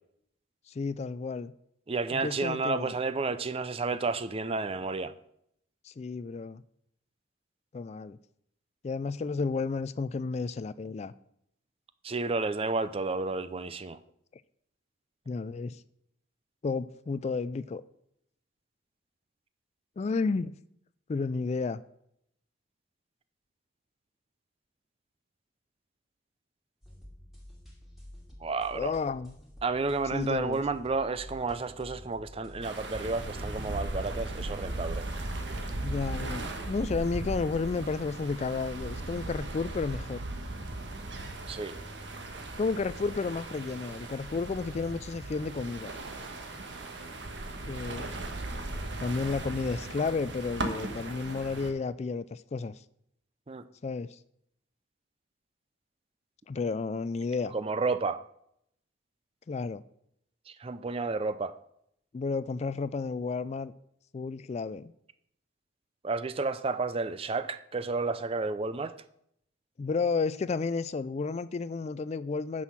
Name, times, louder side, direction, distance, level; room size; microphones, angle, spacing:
voice 1, 0.7-1.5 2.1-3.0 5.8-6.6 7.7-8.2 8.8-11.1 15.3-15.8 16.6-17.8 20.0-20.6 21.1-21.8 28.7-29.4 30.1-30.6 35.8-40.2 42.5-45.9 47.6-48.1 49.0-52.8 53.8-54.2 56.5-57.6 59.5-59.8 62.1-63.7 64.1-64.9 69.8-72.6, left 4 dB, 35° left, 0.3 m, -32 dB
voice 2, 1.9-5.1 12.0-14.0 28.4-28.9 29.6-35.1 41.5-41.8 53.5-53.6 57.5-58.2 60.5-61.5 66.0-68.9, right 3 dB, 30° right, 0.5 m, -31 dB
sound 1, 26.8-34.6, equal, ahead, 2.6 m, -50 dB
sound 2, 32.6-51.7, right 2 dB, 65° right, 1.3 m, -37 dB
9.6 x 6.3 x 5.8 m
head